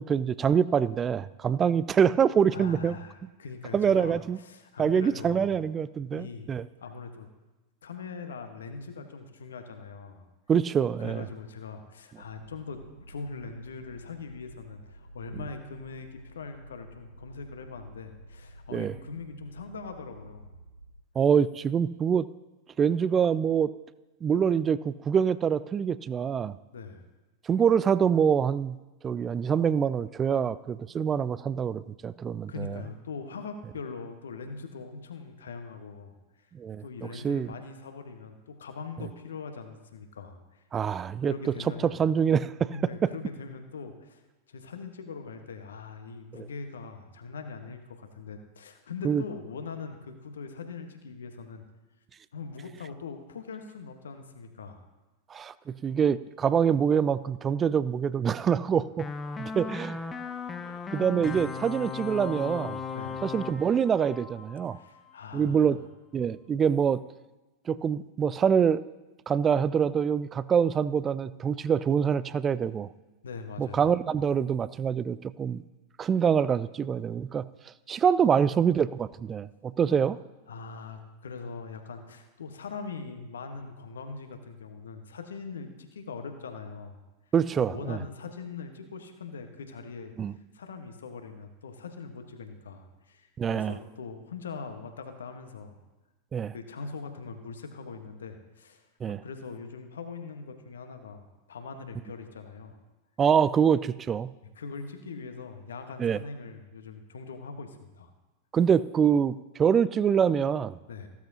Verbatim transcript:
이제 장비빨인데 감당이 될려나 모르겠네요. 아, 카메라가 지금 가격이 장난이 아닌 것 같은데. 이, 네. 아무래도 카메라 렌즈가 좀 중요하잖아요. 그렇죠. 예. 제가 아, 좀 더 좋은 렌즈를 사기 위해서는 얼마의 금액이 필요할까를 좀 검색을 해봤는데 어, 네. 금액이 좀 상당하더라고요. 어, 지금 그거 렌즈가 뭐 물론 이제 그 구경에 따라 틀리겠지만 네. 중고를 사도 뭐 한 저기 한 이삼백만 원을 줘야 그래도 쓸만한 거 산다고 그러고 제가 들었는데. 그러니까요. 또 화각별로 네. 또 렌즈도 엄청 다양하고 네. 또 역시 많이 사버리면 또 가방도 네. 필요하지 않습니까? 아 이게 또 첩첩산중이네. 그렇게 되면 또 제 사진 찍으러 갈 때 아 이 무게가 장난이 아닐 것 같은데 근데 그, 또 원하는 그 구도의 사진을 찍기 위해서는 무겁다고 또 포기할 수는 없지 않습니까? 그렇죠. 이게 가방의 무게만큼 경제적 무게도 늘어나고 그 다음에 이게 사진을 찍으려면 사실 좀 멀리 나가야 되잖아요. 우리 물론 예 이게 뭐 조금 뭐 산을 간다 하더라도 여기 가까운 산보다는 경치가 좋은 산을 찾아야 되고 네, 뭐 강을 간다 그래도 마찬가지로 조금 큰 강을 가서 찍어야 되고 그러니까 시간도 많이 소비될 것 같은데 어떠세요? 아 그래서 약간 또 사람이 많은 관광지 같은 경우는 사진을 찍기가 어렵잖아요. 그렇죠. 원하는 네. 사진을 찍고 싶은데 그 자리에 음. 사람이 있어버리면 또 사진을 못 찍으니까 네. 또 혼자 왔다 갔다 하면서 네. 그 장소 같은 걸 물색하고 있는데 네. 그래서 요즘 하고 있는 것 중에 하나가 밤하늘의 별 있잖아요. 아 그거 좋죠. 그걸 찍기 위해서 야간 네. 산행을 요즘 종종 하고 있습니다. 근데 그 별을 찍으려면 네.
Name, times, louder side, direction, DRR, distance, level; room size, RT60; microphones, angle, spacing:
voice 1, 0.0-3.0 3.7-4.4 4.8-6.7 10.5-11.2 18.7-18.9 21.2-22.3 22.8-23.7 24.2-26.6 27.5-28.8 29.0-32.8 36.5-36.8 37.2-37.5 40.7-41.3 42.0-42.7 46.3-46.5 49.0-49.2 55.3-59.1 59.4-60.0 60.9-62.8 63.2-64.8 65.3-65.8 66.1-67.0 67.7-68.8 69.3-72.9 73.6-75.6 76.0-77.5 77.9-80.2 87.3-88.0 90.2-90.3 93.4-93.8 96.3-96.5 99.0-99.2 103.2-104.3 106.0-106.2 108.5-110.8, right 7 dB, 20° right, 18 dB, 0.4 m, -25 dB
voice 2, 2.5-5.6 6.1-6.5 6.8-7.3 7.8-10.2 11.0-20.6 26.7-27.0 32.5-36.1 36.8-40.6 41.2-41.9 42.7-44.2 44.5-51.6 52.3-54.9 60.5-61.4 62.9-63.2 64.7-65.8 73.2-73.9 79.9-80.1 80.5-87.0 87.6-90.1 90.5-95.8 96.5-102.8 104.6-108.1 110.9-111.1, left 4 dB, 65° left, 6 dB, 1.3 m, -41 dB
sound 1, 12.2-21.0, right 1 dB, 90° right, 0.6 m, -51 dB
sound 2, 59.0-65.1, left 5 dB, 20° left, 0.8 m, -37 dB
15.5 x 13.0 x 2.9 m, 1.1 s
figure-of-eight pair, 90°, 0 cm